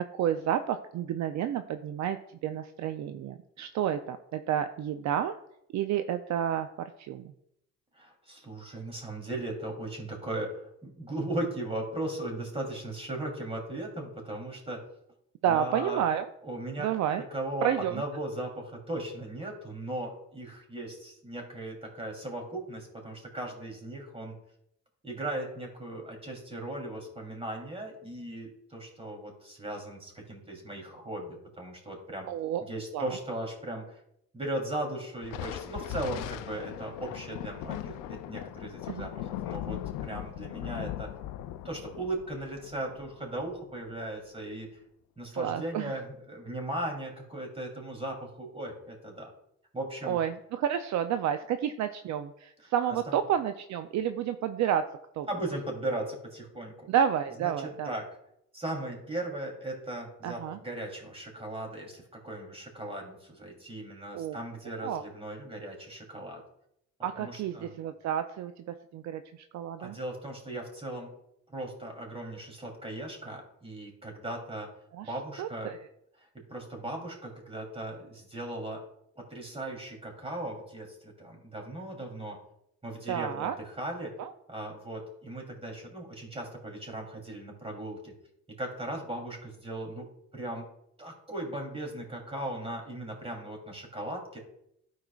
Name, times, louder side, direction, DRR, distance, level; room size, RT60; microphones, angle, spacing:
voice 1, 0.0-5.3 5.7-7.3 15.4-16.3 16.8-17.2 17.6-18.0 32.3-32.6 32.9-33.2 38.9-39.1 45.3-46.0 50.1-54.8 55.2-55.3 56.9-57.9 60.2-60.6 64.1-64.4 64.8-65.0 67.0-70.0 74.9-75.1 75.4-75.8 83.1-83.6 84.2-84.3, right 9 dB, 60° right, 9 dB, 0.5 m, -30 dB
voice 2, 7.9-14.8 15.5-16.0 16.4-16.9 17.3-24.4 25.0-32.3 32.6-34.0 34.3-41.1 41.6-44.7 45.2-49.3 49.7-50.2 52.6-53.2 55.3-56.9 57.4-58.1 58.5-66.4 67.2-67.7 69.8-71.1 71.5-74.7 75.0-75.7 76.2-78.8 79.1-82.4 82.8-84.1 84.5-88.1 88.6-90.1 90.3-90.6 91.0-94.4, right 1 dB, 20° right, 1 dB, 3.0 m, -37 dB
Thunder, 35.2-44.0, left 12 dB, 80° left, 0.5 m, -39 dB
13.0 x 4.8 x 2.4 m, 0.76 s
supercardioid pair, 80°, 31 cm